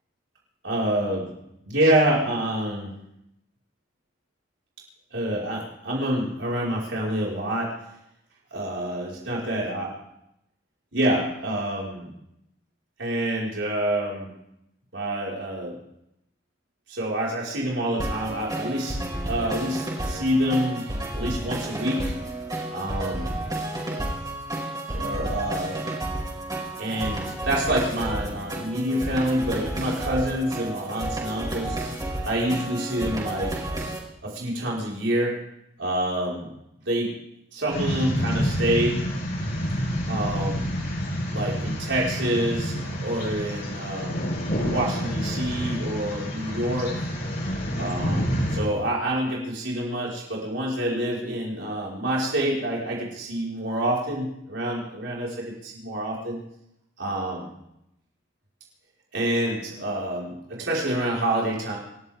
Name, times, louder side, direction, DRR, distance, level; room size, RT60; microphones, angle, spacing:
voice 1, 0.6-1.3 1.6-2.9 5.1-7.7 8.5-9.9 10.9-12.1 13.0-14.3 14.9-15.8 16.9-19.0 19.2-20.8 21.1-22.1 22.7-23.3 24.9-25.8 26.8-31.8 32.2-33.7 34.2-35.4 35.8-36.5 36.8-37.1 37.5-39.0 40.1-40.7 41.3-44.3 44.7-47.1 47.7-56.4 57.0-57.5 59.1-61.8, right 1 dB, 75° right, -5 dB, 5.1 m, -27 dB
sound 1, 18.0-34.0, right 1 dB, 20° right, 5.2 m, -31 dB
sound 2, 37.7-48.6, equal, 55° left, 7.1 m, -28 dB
28.5 x 13.5 x 3.7 m, 0.81 s
head